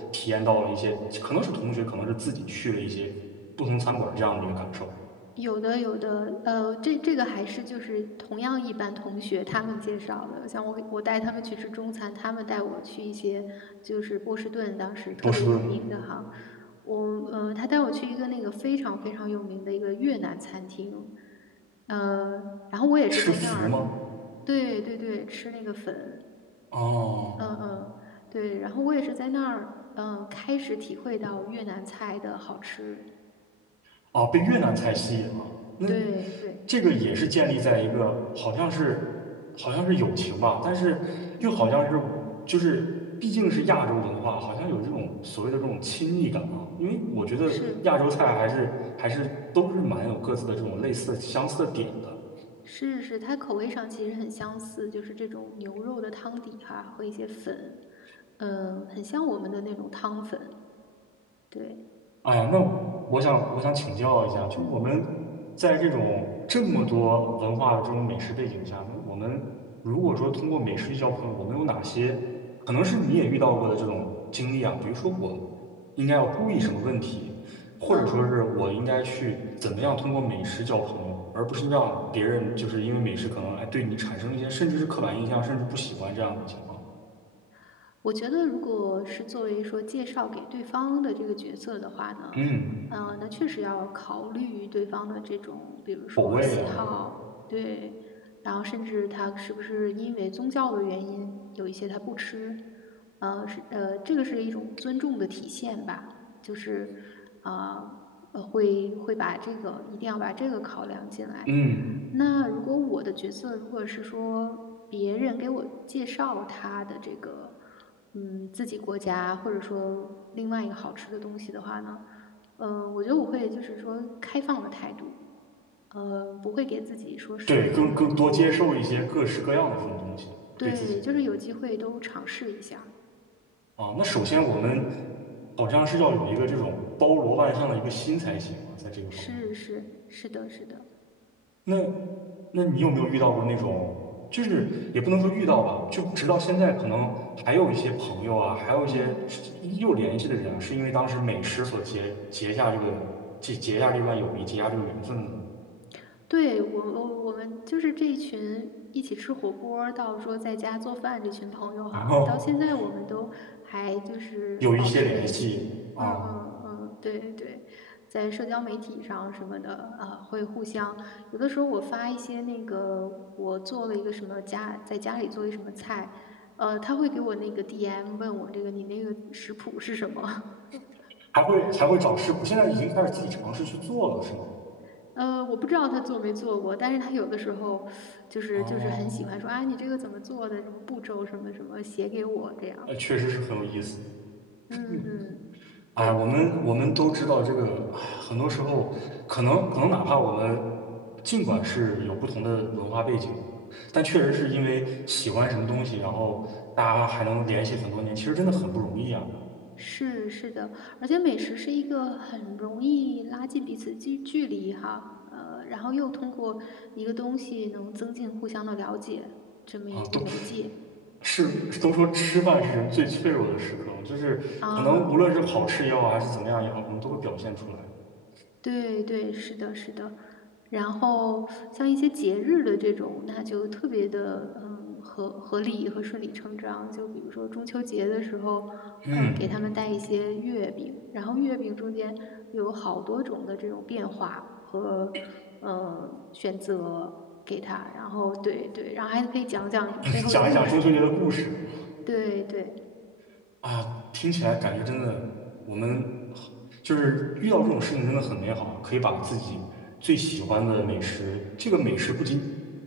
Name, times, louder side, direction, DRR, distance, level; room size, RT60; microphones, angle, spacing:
voice 1, 0.0-3.1 3.6-4.9 15.2-15.7 23.1-23.9 26.7-27.4 34.1-35.5 35.8-36.0 36.7-39.0 39.6-42.2 42.5-42.8 43.2-47.6 47.8-48.7 49.0-52.1 62.2-62.8 63.1-65.0 65.6-69.4 69.8-72.2 72.7-74.1 74.3-75.4 76.0-86.8 92.3-92.8 96.2-96.8 111.5-111.9 127.5-130.3 133.8-134.8 135.6-139.4 141.7-141.9 142.5-143.9 144.3-147.1 147.5-153.0 153.4-155.4 161.9-162.3 164.6-166.3 181.3-184.5 188.5-189.1 192.9-194.1 194.9-195.0 196.0-200.6 201.2-203.4 203.7-206.4 206.8-209.3 219.9-220.5 221.2-227.9 239.0-239.4 250.0-251.8 253.6-255.3 255.7-256.5 256.8-259.6 260.0-262.4, right 3 dB, 65° right, 3 dB, 2.9 m, -25 dB
voice 2, 5.4-21.1 21.9-22.4 22.7-23.7 24.5-26.2 27.4-29.6 30.0-33.0 35.9-36.6 41.4-41.6 47.5-47.8 52.7-60.5 61.5-61.8 64.6-64.8 77.9-78.4 87.5-92.4 92.9-97.1 97.5-97.9 98.4-102.6 103.2-106.1 106.4-107.9 108.3-111.5 112.1-114.6 114.9-117.8 118.1-120.1 120.3-122.3 122.6-125.2 125.9-128.5 130.6-132.9 134.1-134.4 139.1-139.8 140.1-140.8 148.9-149.2 155.9-180.4 180.7-180.8 185.2-192.9 194.7-195.4 196.0-196.2 209.8-215.0 215.3-219.3 219.7-220.7 221.5-221.7 224.6-225.1 228.6-230.4 230.7-247.1 247.5-250.9 252.1-252.7, left 6 dB, 45° left, 6 dB, 1.4 m, -31 dB
28.5 x 13.0 x 9.8 m, 2.6 s
cardioid pair, 90°, 30 cm